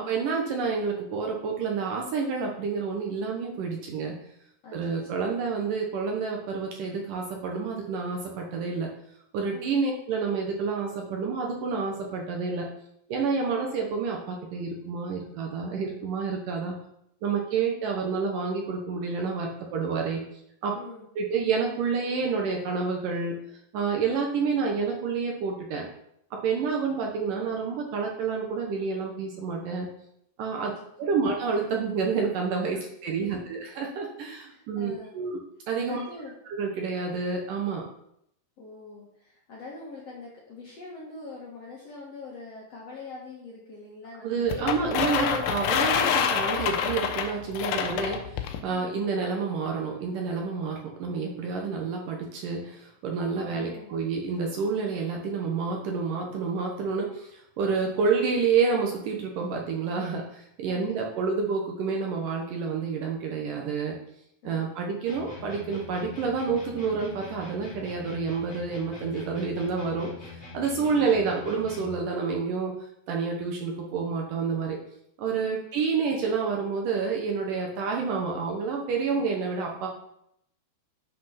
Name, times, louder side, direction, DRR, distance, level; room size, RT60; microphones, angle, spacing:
voice 1, 0.0-4.2 4.7-8.9 9.3-12.7 13.1-16.8 17.2-20.2 20.6-20.8 21.2-23.4 23.7-25.9 26.3-29.9 30.4-30.7 31.0-35.4 35.7-36.0 36.5-37.9 44.2-60.2 60.6-63.9 64.4-72.7 73.1-74.8 75.2-79.9, right 5 dB, 65° right, 1 dB, 2.3 m, -29 dB
voice 2, 4.6-5.3 9.5-9.8 20.7-21.1 30.6-30.7 31.1-31.2 33.2-33.3 34.3-35.2 35.8-36.3 38.6-44.7 48.7-49.0 53.4-53.9 57.7-58.0 60.0-60.1 60.7-61.2 64.4-64.8 70.7-71.1 75.4-75.7, left 3 dB, 55° left, -4 dB, 1.9 m, -44 dB
sound 1, 44.5-48.6, left 8 dB, 75° left, 2.3 m, -27 dB
sound 2, 65.1-72.0, left 3 dB, 20° left, 2.9 m, -44 dB
8.0 x 6.1 x 5.7 m, 0.76 s
omnidirectional pair, 4.7 m